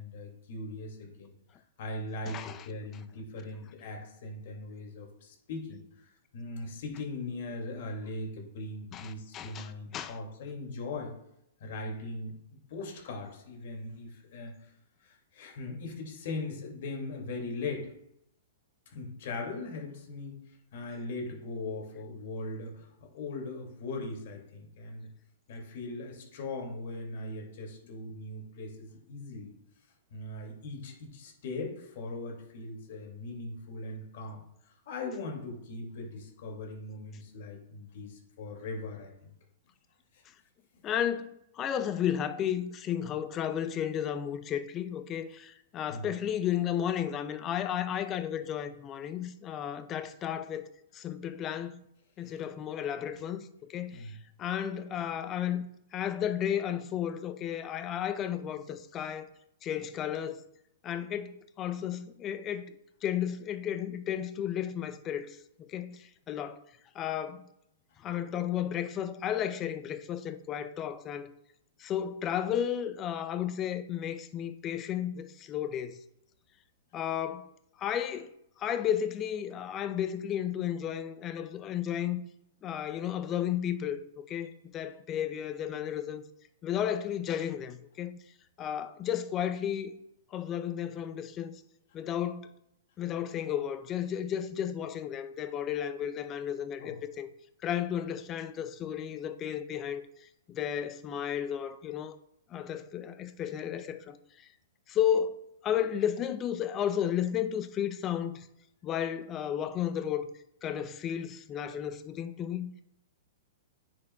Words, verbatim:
and uh, curious again. I like hearing different accent and ways of speaking. Mm, sitting near a lake bring peace to my thoughts. I enjoy writing postcards, even if uh, if it sends them very late. Travel helps me uh, let go of uh, world uh, old uh, worries, I think, and I feel strong when I adjust to new places easily. Uh, each each step forward feels uh, meaningful and calm. I want to keep uh, discovering moments like this forever, I think. And I also feel happy seeing how travel changes our mood gently. Okay, uh, Mhm. especially during the mornings. I mean, I I, I kind of enjoy mornings uh, that start with simple plans instead of more elaborate ones. Okay, Mhm. and uh, I mean, as the day unfolds, okay, I I I kind of watch the sky change colors, and it also s- it, it tends it, it, it tends to lift my spirits. Okay, a lot. Uh, I mean, talking about breakfast, I like sharing breakfast and quiet talks. And so, travel, uh, I would say, makes me patient with slow days. Uh, I I basically uh, I'm basically into enjoying and obs- enjoying uh, you know observing people, okay, their behavior, their mannerisms, without actually judging them, okay, uh, just quietly observing them from distance without without saying a word, just ju- just just watching them, their body language, their mannerism, and Oh, everything, trying to understand the stories, the pains behind their smiles, or you know uh, the expression, etc. So, I mean, listening to also listening to street sounds while uh, walking on the road kind of feels natural and soothing to me.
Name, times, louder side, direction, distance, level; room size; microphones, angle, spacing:
voice 1, 0.0-1.3 1.8-11.1 11.6-14.7 15.0-17.9 18.9-20.4 20.7-25.1 25.5-29.5 30.1-39.3 45.9-46.1 52.2-52.4 53.9-54.1 96.8-96.9, left 2 dB, 60° left, 2.5 m, -40 dB
voice 2, 2.3-2.7 8.9-10.2 40.8-50.6 50.9-51.8 52.2-55.7 55.9-59.3 59.6-60.4 60.8-62.7 63.0-66.6 66.9-67.4 68.0-71.3 71.8-76.0 76.9-77.5 77.8-78.3 78.6-82.2 82.6-84.0 84.3-86.2 86.6-88.2 88.6-89.9 90.3-91.6 91.9-92.5 93.0-97.3 97.6-102.2 102.5-104.5 104.9-108.5 108.8-110.3 110.6-112.7, left 9 dB, 30° left, 0.6 m, -33 dB
9.7 x 6.8 x 2.4 m
hypercardioid pair, 110°, 0 cm